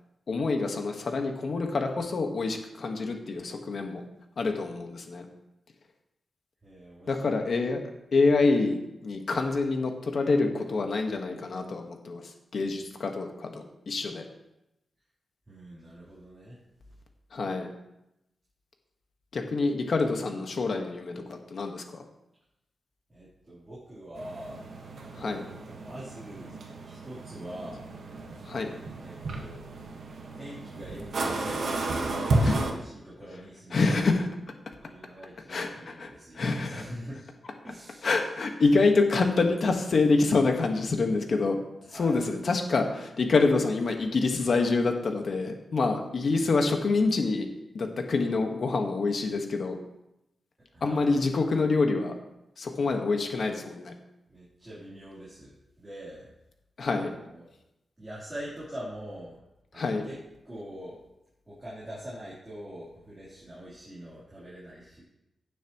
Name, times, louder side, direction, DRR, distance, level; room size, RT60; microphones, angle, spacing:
voice 1, 0.3-4.0 4.4-5.3 7.1-7.8 8.1-14.2 17.3-17.7 19.3-22.0 25.1-25.4 28.5-28.7 32.4-32.6 33.7-34.3 35.5-36.8 38.0-41.6 41.9-47.5 47.7-49.8 50.8-52.2 52.6-53.9 56.8-57.1 59.7-60.0, left 3 dB, 50° left, 4 dB, 1.3 m, -26 dB
voice 2, 6.6-7.4 15.5-16.6 23.1-24.7 25.4-26.5 26.8-27.9 29.0-29.6 30.3-31.7 32.0-34.0 34.8-37.2 37.6-38.1 41.9-42.3 50.7-51.2 54.3-56.3 56.9-57.4 58.0-59.4 59.7-60.2 60.4-61.0 61.5-65.0, equal, 15° right, -10 dB, 3.4 m, -43 dB
sound 1, 24.2-32.7, right 2 dB, 65° right, 1.4 m, -33 dB
16.0 x 7.1 x 3.0 m, 0.87 s
wide cardioid pair, 160°, 0 cm